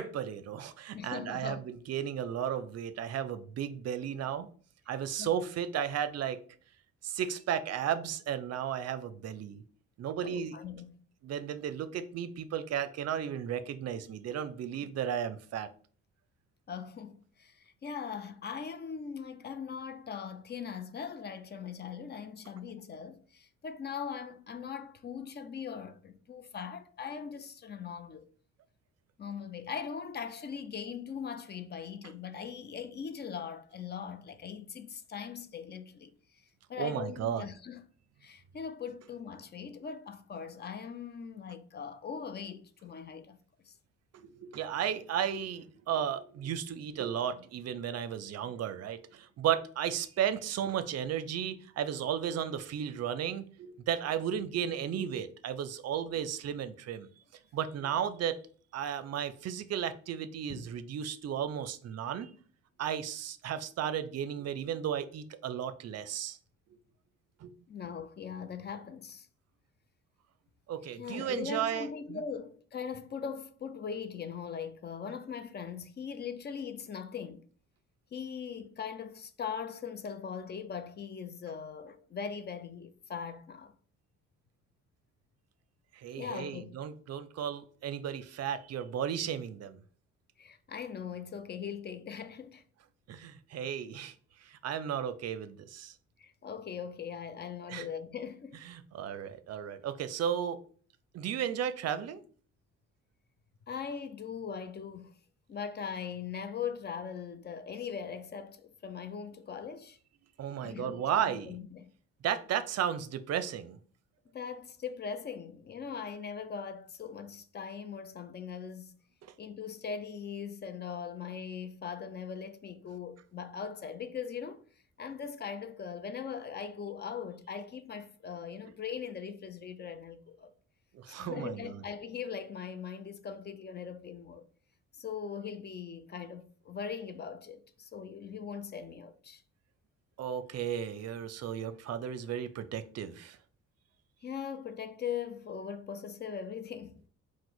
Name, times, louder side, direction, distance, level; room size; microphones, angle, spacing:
voice 1, 0.0-4.5 4.9-6.4 7.0-9.6 10.0-10.5 11.2-15.7 36.8-37.5 44.1-57.1 57.5-58.4 58.7-62.3 62.8-66.4 67.4-67.6 70.7-72.2 85.9-89.8 93.1-94.1 94.4-95.9 97.7-97.9 98.6-100.6 101.1-102.2 110.4-111.5 112.2-113.8 130.9-131.8 140.2-143.4, right 9 dB, 55° right, 0.5 m, -34 dB
voice 2, 0.9-1.6 5.2-5.3 10.2-11.0 16.7-28.2 29.2-36.4 36.7-37.9 38.2-43.4 43.6-43.7 60.5-60.7 67.7-69.3 71.0-77.5 78.1-83.7 86.2-86.7 90.4-92.6 96.2-98.6 103.7-105.2 105.5-110.0 110.6-111.9 114.3-119.0 119.4-124.6 125.0-130.5 131.1-134.4 135.0-139.4 144.2-147.0, left 7 dB, 35° left, 0.5 m, -40 dB
4.6 x 2.2 x 3.9 m
cardioid pair, 90°, 30 cm